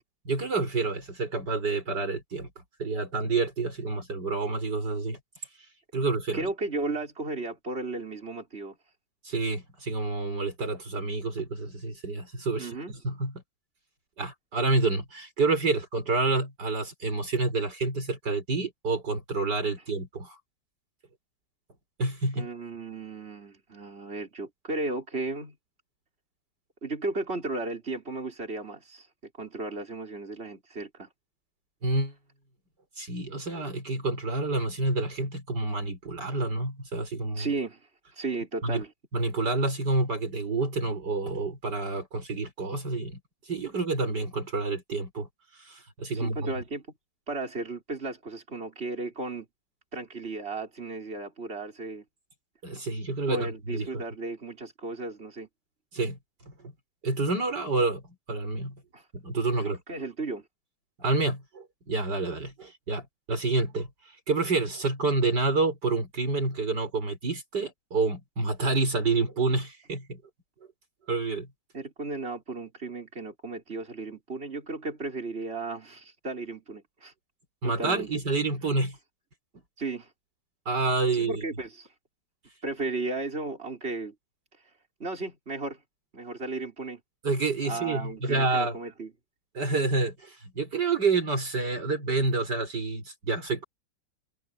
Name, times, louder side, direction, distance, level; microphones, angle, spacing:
voice 1, 0.3-2.5 2.8-5.2 5.9-6.5 9.2-12.7 13.0-13.4 14.2-20.4 22.0-22.5 31.8-32.1 33.0-37.5 38.6-38.8 39.1-43.2 43.5-46.5 52.6-54.0 55.9-56.2 56.6-56.7 57.0-58.8 59.1-59.8 61.0-63.9 64.3-70.2 71.1-71.5 77.6-79.0 80.7-81.4 87.2-88.8 89.5-93.6, right 3 dB, 55° right, 5.3 m, -28 dB
voice 2, 6.3-8.8 12.6-12.9 22.3-25.5 26.8-29.1 29.4-31.1 37.3-37.8 38.1-38.9 46.1-46.8 47.3-49.5 49.9-52.0 53.3-55.5 58.9-59.0 59.9-60.4 71.7-77.1 77.6-78.1 79.8-80.1 81.1-81.9 82.6-84.1 85.0-85.8 86.1-87.0 87.6-89.1, right 3 dB, 30° right, 5.1 m, -35 dB
omnidirectional pair, 2.1 m